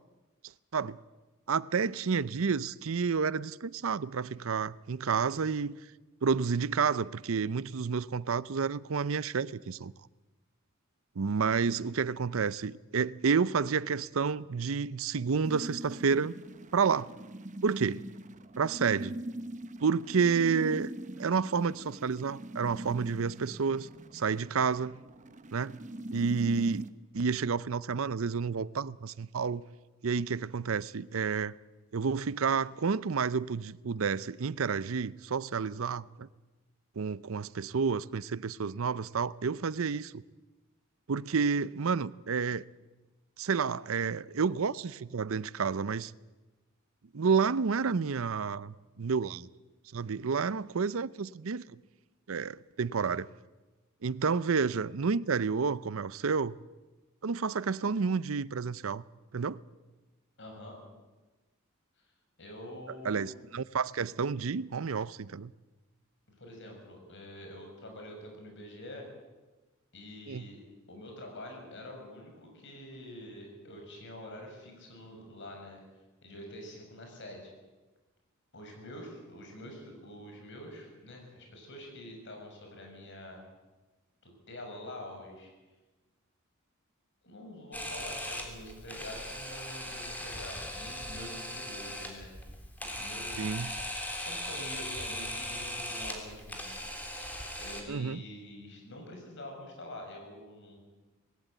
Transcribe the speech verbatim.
sabe? Até tinha dias que eu era dispensado para ficar em casa e produzir de casa, porque muitos dos meus contatos eram com a minha chefe aqui em São Paulo. Mas o que é que acontece? É, eu fazia questão de, de segunda a sexta-feira para lá. Por quê? Para a sede. Porque era uma forma de socializar, era uma forma de ver as pessoas, sair de casa, né? E ia chegar o final de semana, às vezes eu não voltava para São Paulo. E aí o que é que acontece? É, eu vou ficar, quanto mais eu pud- pudesse interagir, socializar, né, com, com as pessoas, conhecer pessoas novas e tal, eu fazia isso. Porque, mano, é, sei lá, é, eu gosto de ficar dentro de casa, mas lá não era minha, meu lado, sabe? Lá era uma coisa que eu sabia que é temporária. Então, veja, no interior, como é o seu, eu não faço a questão nenhuma de ir presencial, entendeu? Aham. Eu, Aliás, não faço questão de home office, entendeu? por exemplo, eh, eu trabalhei um tempo no I B G E Sim. e o meu trabalho era o único que eu tinha horário fixo no- lá, né? De oito às cinco na sede. Os meus, os meus, os meus, né? As pessoas que estavam sobre a minha tutela lá, os, não vou falar que são os meus empregados, que não é muito bem empregado, os meus integrantes, né? Os Sim. meus companheiros ali de funcional, vamos dizer assim. Uhum. Eles não precisavam estar lá. Eu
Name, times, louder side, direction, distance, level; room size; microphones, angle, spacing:
voice 1, 1.5-5.8 6.2-9.9 11.2-16.4 16.7-17.1 17.6-18.0 18.6-19.2 19.8-20.9 21.2-25.0 25.5-25.7 26.1-26.8 27.1-29.6 30.0-31.6 31.9-36.3 37.0-40.2 41.1-42.6 43.4-46.1 47.1-49.5 49.9-51.8 52.3-53.3 54.0-56.6 57.2-59.0 59.3-59.6 63.0-65.5 70.3-70.5 93.4-93.8 97.9-98.2, right 5 dB, 70° right, 0.6 m, -30 dB
sound 1, 15.4-26.9, right 1 dB, 35° right, 1.0 m, -42 dB
voice 2, 60.4-60.8 62.4-63.2 66.4-69.1 69.9-70.6 70.9-75.8 76.2-77.5 78.5-83.4 84.2-85.5 87.2-92.3 92.8-93.7 94.2-96.7 97.0-100.8, left 1 dB, 60° left, 6.7 m, -46 dB
Camera, 87.7-97.8, left 1 dB, 10° left, 3.4 m, -39 dB
19.5 x 17.0 x 9.2 m
head